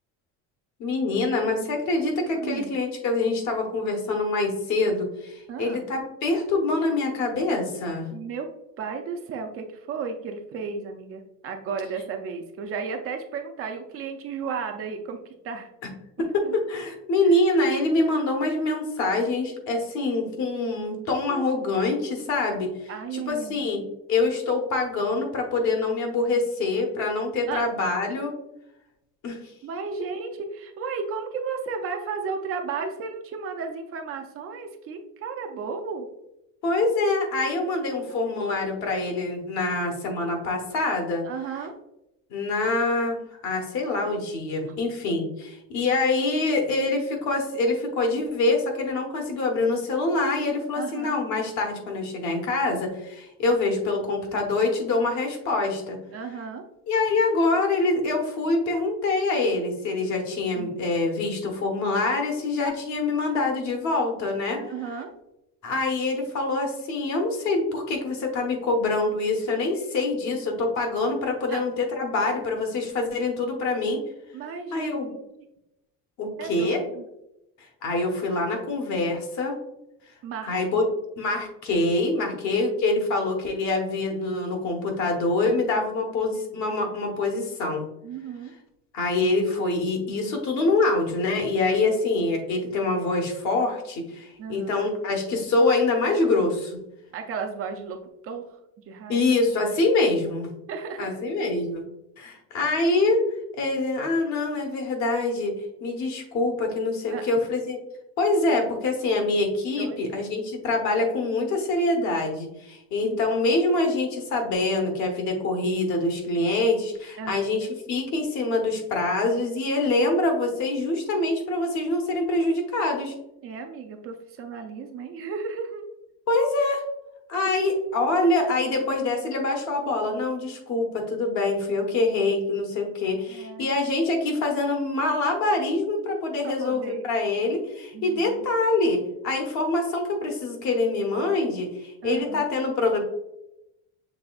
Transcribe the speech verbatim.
Menina, mas você acredita que aquele Hum. cliente que a gente estava conversando mais cedo, ele Hã. tá perturbando a minha cabeça? Meu pai do céu, o que que foi que ele fez, amiga? Agora dessa vez, que eu já ia até te perguntar, e o cliente enjoado aí, como que tá? Menina, ele me mandou umas mensagens assim, com um tom arrogante, sabe? Ai, Tipo amiga. assim, eu estou pagando para poder não me aborrecer, para não ter Ah, trabalho. mas, gente, uai, como que você vai fazer o trabalho se ele não te manda as informações? Que cara bobo. Pois é, aí eu mandei um formulário para ele na semana passada. Aham. Na, ah, sei lá o dia, enfim. E aí ele ficou, ass- ele ficou de ver, só que ele não conseguiu abrir no celular e ele falou assim: Aham. "Não, mais tarde quando eu chegar em casa, eu vejo pelo computador e te dou uma resposta". Aham. E agora ele, eu fui e perguntei a ele se ele já tinha Hum. é, visto o formulário, e se já tinha me mandado de volta, né? Aham. Aí ele falou assim: "Eu não sei por que que você está me cobrando isso, eu nem sei disso, eu estou pagando para poder Ah, não ter trabalho, para vocês fazerem tudo para mim". mas, Aí eu, gente, o é quê? doido. Aí eu fui lá na conversa, aí Marcou. bo- marquei, marquei o que ele falou que ele ia ver no, no computador e me dava uma, posi uma, uma uma posição. Uhum. Aí ele foi, e isso tudo no áudio, né? E aí, assim, ele tem uma voz forte, Aham. então acho que soa ainda mais grosso. Aquelas vozes de locutor de rádio. Isso, assim mesmo. Assim mesmo. Aí ele, ah, não, é verdade, me desculpa que não sei o Ah, que. Eu falei assim, pois é, porque assim, a minha equipe, doido. a gente trabalha com muita seriedade. Então, mesmo a gente sabendo que a vida é corrida dos clientes, a Ah, gente fica em cima dos prazos e lembra vocês justamente para vocês não serem prejudicados. é, amiga, profissionalismo, hein? Aí, olha, aí depois dessa ele baixou a bola. Não, desculpa, tudo bem, fui eu que errei, não sei o quê. E a gente aqui fazendo malabarismo para poder Para resolver poder. para ele. E Uhum. detalhe, a informação que eu preciso que ele me mande, ele está Aham. tendo problema.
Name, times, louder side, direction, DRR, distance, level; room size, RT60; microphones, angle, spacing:
voice 1, 0.8-8.1 16.2-22.7 23.1-23.8 24.1-28.3 29.2-29.4 36.6-41.2 42.3-56.0 56.9-64.6 65.6-74.0 74.7-75.1 76.2-76.8 77.8-79.6 80.4-80.8 81.2-87.9 88.9-96.8 99.1-100.5 101.0-101.8 102.2-103.2 103.6-105.5 105.8-107.8 108.2-123.1 126.3-126.8 127.3-143.0, left 2 dB, 55° left, 3 dB, 1.1 m, -25 dB
voice 2, 2.3-2.8 5.5-5.9 8.1-8.5 8.8-15.2 15.4-15.7 16.2-16.5 17.2-17.3 18.0-18.1 21.3-21.5 22.9-23.8 27.5-27.6 29.6-36.1 37.9-38.6 41.2-41.7 46.9-47.0 50.7-51.2 56.1-56.6 60.5-60.8 64.6-65.1 71.5-71.6 74.3-75.0 76.4-77.0 80.2-80.9 82.3-82.4 88.0-88.5 91.8-91.9 94.4-94.7 97.1-98.0 98.2-98.5 98.9-99.2 100.7-101.1 107.1-107.2 109.8-110.1 113.0-113.2 117.2-117.5 123.4-125.8 127.6-127.7 133.3-133.8 136.6-137.0 137.9-138.4 142.0-142.5, right 5 dB, 40° right, 4 dB, 0.4 m, -34 dB
6.6 x 3.3 x 2.3 m, 0.86 s
cardioid pair, 180°, 34 cm